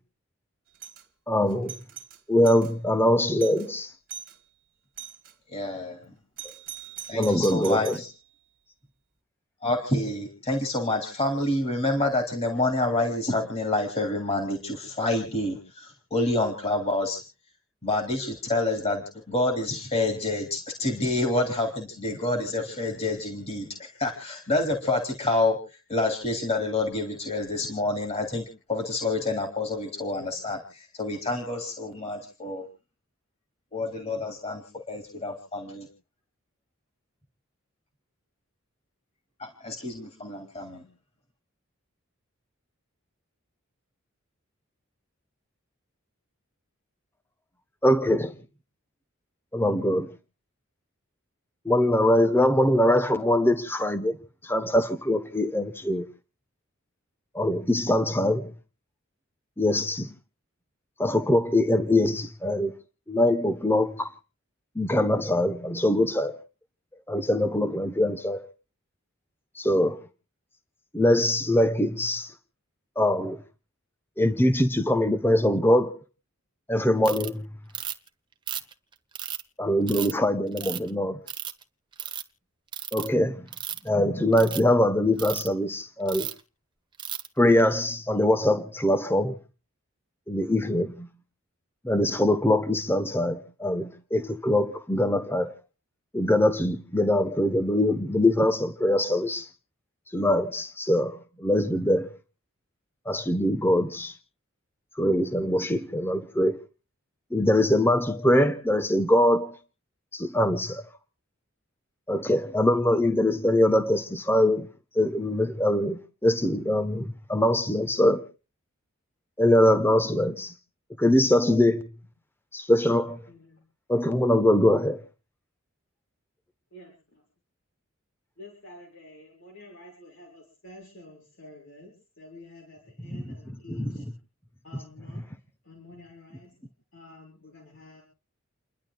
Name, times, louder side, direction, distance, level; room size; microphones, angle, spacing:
Doorbell, 0.7-1.0 1.5-2.7 3.1-3.2 3.4-3.7 4.1-4.4 5.0-5.3 6.4-8.1, right 9 dB, 45° right, 2.5 m, -41 dB
voice 1, 1.3-1.8 2.3-3.9 7.1-8.0 47.8-48.4 49.5-50.1 51.6-54.2 54.4-56.0 57.3-58.5 59.6-60.1 61.0-62.7 63.1-64.1 64.7-66.4 67.1-68.5 69.6-70.0 70.9-72.3 73.0-73.4 74.2-76.0 76.7-77.5 79.6-81.2 82.9-83.5 83.8-86.3 87.4-89.4 90.3-91.1 91.8-95.5 96.1-99.5 100.1-102.1 103.0-104.1 105.0-106.6 107.3-109.5 110.1-110.8 112.1-114.7 114.9-118.2 119.4-120.5 121.0-121.8 122.5-123.2 123.9-125.0 133.1-134.0 134.7-134.8 135.1-135.2, left 1 dB, 10° left, 1.1 m, -23 dB
voice 2, 5.5-6.1 7.1-8.1 9.6-17.2 17.8-32.6 33.7-35.9 39.4-40.8, left 2 dB, 30° left, 3.2 m, -28 dB
Ratchet pawl, 77.0-77.3 77.7-78.1 78.5-79.4 79.9-80.1 80.6-80.9 81.3-81.6 81.9-82.2 82.7-83.1 83.5-83.9 84.3-84.6 85.2-85.5 86.1-86.4 87.0-87.3, right 9 dB, 20° right, 1.0 m, -34 dB
voice 3, 123.3-123.6 126.7-127.2 128.4-134.1 134.6-135.2 135.6-136.5 136.9-138.0, left 2 dB, 65° left, 6.7 m, -49 dB
30.0 x 11.5 x 2.4 m
head